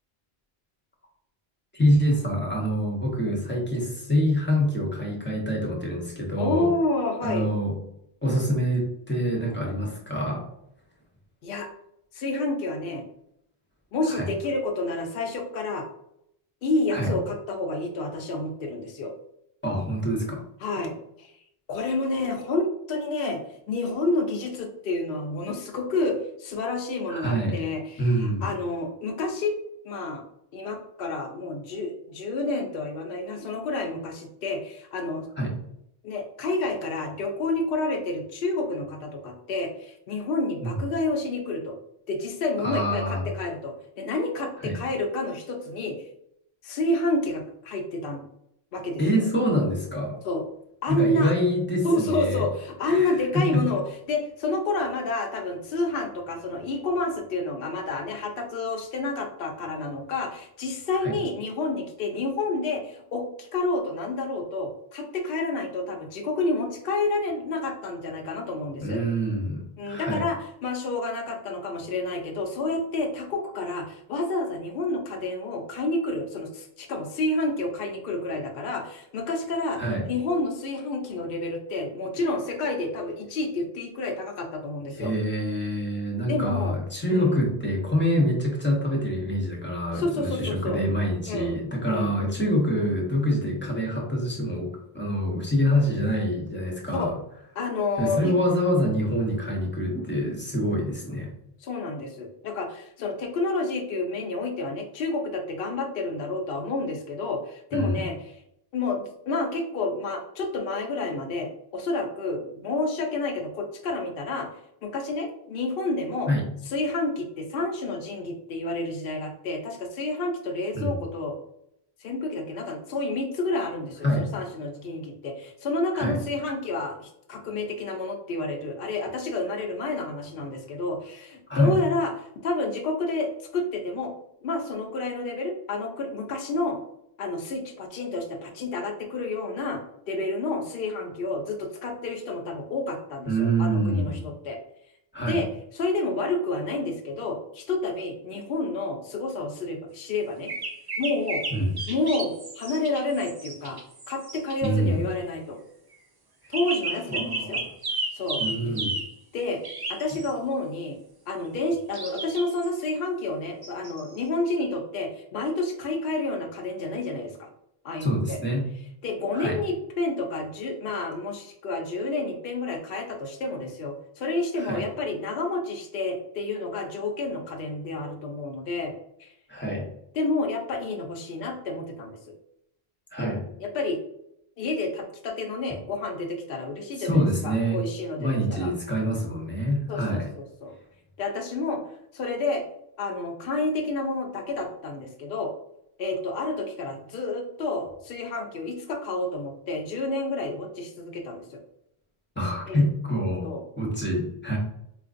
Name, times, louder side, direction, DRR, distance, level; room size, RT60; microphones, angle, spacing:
voice 1, 1.7-6.7 7.2-7.8 8.2-10.5 14.1-14.3 16.9-17.2 19.6-20.4 27.1-27.6 28.0-28.5 35.4-35.5 40.6-40.7 42.6-43.3 44.6-44.8 49.0-50.2 50.9-52.4 52.9-53.6 61.0-61.1 68.8-70.2 79.8-80.1 84.9-97.2 98.0-101.3 107.7-108.1 116.3-116.5 120.7-120.9 124.0-124.3 125.9-126.2 131.5-131.8 143.3-144.3 145.1-145.4 151.5-151.7 154.6-155.0 157.1-157.7 158.4-159.0 168.0-168.6 169.3-169.6 174.6-174.9 179.5-179.9 183.1-183.4 187.0-187.8 188.2-190.3 202.4-203.5 203.8-204.6, equal, 15° left, -1 dB, 0.7 m, -26 dB
voice 2, 6.4-7.5 11.4-11.7 12.1-13.0 13.9-15.9 16.6-19.1 20.6-21.3 21.7-23.4 23.7-29.6 29.8-30.2 30.5-35.3 36.0-41.7 42.1-46.0 46.6-48.2 48.7-49.2 50.2-50.4 50.8-51.3 51.8-53.8 54.1-69.0 69.8-85.1 86.3-86.8 87.1-87.5 89.9-90.8 91.3-91.6 91.8-92.2 96.9-97.1 97.6-98.3 101.6-108.3 108.7-114.5 114.8-116.3 116.7-121.4 122.0-132.1 132.4-134.1 134.4-136.8 137.2-144.6 145.2-145.5 145.7-150.5 151.0-151.4 151.9-153.8 154.1-155.6 156.5-157.6 158.1-158.4 159.3-159.6 159.9-161.0 161.3-167.5 167.8-168.4 169.0-178.9 179.2-179.3 180.1-182.3 183.6-184.0 184.6-188.7 189.9-190.7 191.2-191.8 192.1-192.6 193.0-195.5 196.0-201.6 202.7-202.8 203.4-203.6, left 2 dB, 70° left, 2 dB, 0.7 m, -29 dB
sound 1, 150.5-154.7 156.5-159.1 159.6-160.3 161.9-162.8 163.6-164.0 164.5-164.7, right 2 dB, 30° right, 0.4 m, -32 dB
4.5 x 2.5 x 2.4 m, 0.76 s
omnidirectional pair, 1.0 m